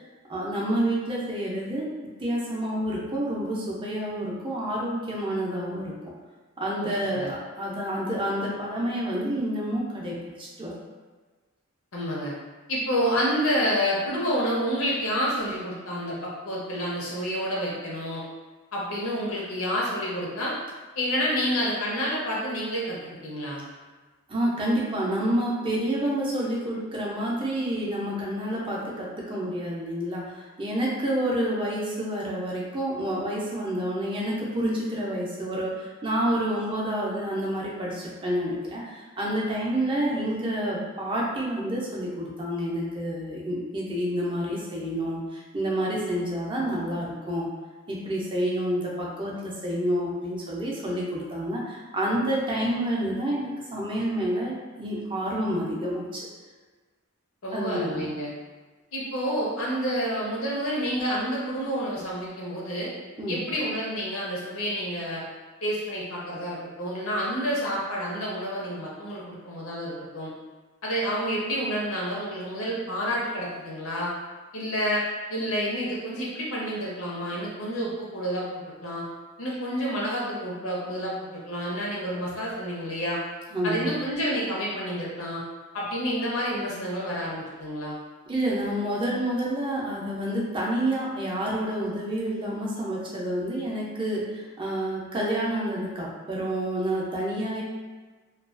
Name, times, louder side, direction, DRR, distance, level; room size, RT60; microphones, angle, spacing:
voice 1, 0.3-1.9 2.2-6.0 6.6-10.7 24.3-47.5 47.9-56.3 57.5-58.1 63.2-63.4 83.5-84.0 88.3-97.6, right 1 dB, 25° right, -4 dB, 0.4 m, -28 dB
voice 2, 6.8-7.3 11.9-12.3 12.7-18.2 18.7-20.5 21.0-23.6 57.4-58.3 58.9-62.9 63.3-65.2 65.6-70.3 70.8-74.1 74.5-75.0 75.3-78.5 78.8-79.0 79.4-83.2 83.6-85.4 85.7-88.0, equal, 85° left, -5 dB, 0.7 m, -29 dB
2.3 x 2.2 x 2.4 m, 1.3 s
head